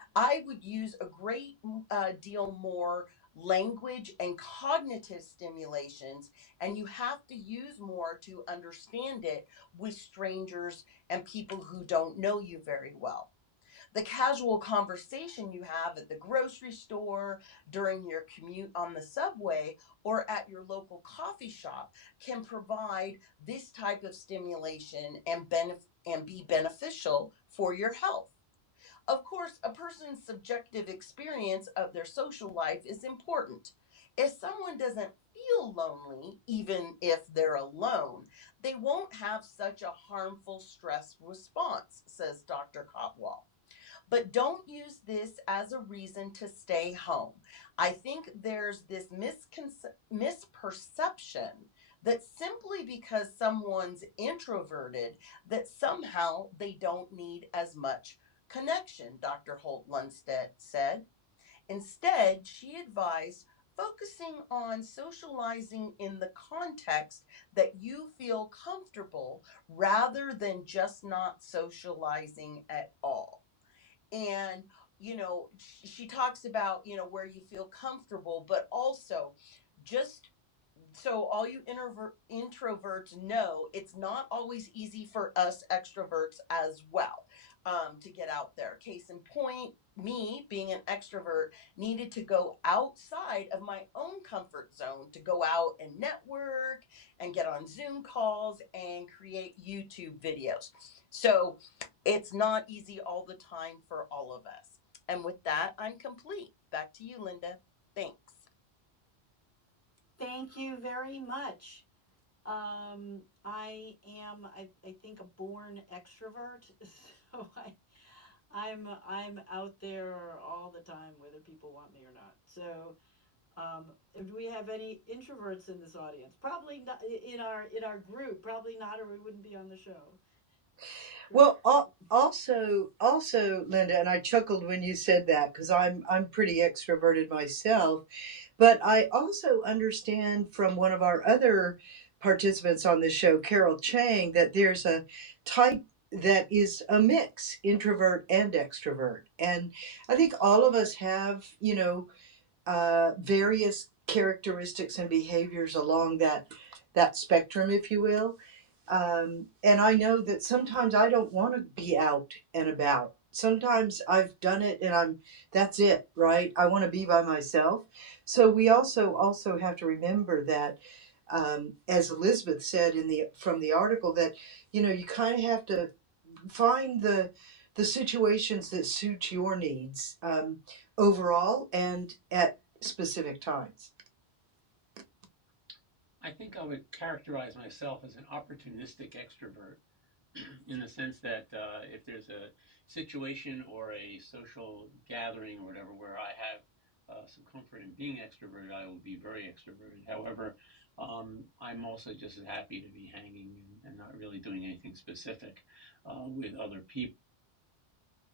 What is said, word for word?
I would use a great uh, deal more language and cognitive stimulations, and you have to use more to understand it with strangers and people who don't know you very well. The casual conversation you have at the grocery store, during your commute on the subway, or at your local coffee shop can provide this type of stimulation and, benef- and be beneficial for your health. Of course, a person's subjective experience of their social life is important. If someone doesn't feel lonely, even if they're alone, they won't have such a harmful stress response, says Doctor Cotwall. But don't use this as a reason to stay home. I think there's this misconce- misperception that simply because someone's introverted, that somehow they don't need as much connection, Doctor Holt Lundstedt said. Instead, she advised focusing on socializing in the context that you feel comfortable rather than just not socializing at all. And, you know, she talks about, you know, where you feel comfortable, but also just so all you introvert, introverts know, it's not always easy for us extroverts as well um, to get out there. Case in point, me being an extrovert needed to go outside of my own comfort zone to go out and network and get on Zoom calls and create YouTube videos. So it's not easy all the time for all of us. And with that, I'm complete. Back to you, Linda. Thanks. Thank you very much. Um, I am, I, I think, a born extrovert, so I, I'm, I'm out there all the time, whether people want me or not. So, um, if we have any introverts in this audience, probably not in our in our group, probably not, or we wouldn't be on the show. Well, also, also, Linda, and I chuckled when you said that because I'm I'm pretty extroverted myself, but I also understand from one of our other participants on the show, Carol Chang, that there's a type that is a mix, introvert and extrovert, and I think all of us have, you know, uh, various characteristics and behaviors along that that spectrum, if you will. Um, and I know that sometimes I don't want to be out and about. Sometimes I've done it and I'm, that's it, right? I want to be by myself. So we also also have to remember that, um, as Elizabeth said in the from the article, that, you know, you kind of have to find the the situations that suit your needs um, overall and at specific times. I think I would characterize myself as an opportunistic extrovert in the sense that uh, if there's a situation or a social gathering or whatever where I have uh, some comfort in being extroverted, I will be very extroverted. However, um, I'm also just as happy to be hanging and, and not really doing anything specific uh, with other people.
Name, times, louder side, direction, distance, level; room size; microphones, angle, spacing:
voice 1, 0.0-3.0 3.4-10.8 11.1-13.2 13.7-19.7 20.0-25.8 26.0-27.3 27.5-28.2 28.8-33.6 33.9-41.8 42.2-43.4 43.7-51.7 52.0-58.1 58.5-61.0 61.4-63.4 63.8-73.3 74.1-79.6 79.9-80.2 80.8-89.7 90.0-104.6 105.1-107.6 108.0-108.1, left 6 dB, 75° left, 0.8 m, -35 dB
voice 2, 110.2-111.8 112.4-123.0 123.6-130.2 131.0-131.4, equal, 15° left, 0.9 m, -43 dB
voice 3, 130.8-145.8 146.1-152.3 152.7-158.6 158.9-163.1 163.3-175.9 176.3-182.5 182.8-183.7, right 5 dB, 65° right, 0.7 m, -27 dB
voice 4, 186.2-189.8 190.3-196.6 197.1-207.1, right 1 dB, 25° right, 0.7 m, -43 dB
2.6 x 2.1 x 2.2 m
omnidirectional pair, 1.1 m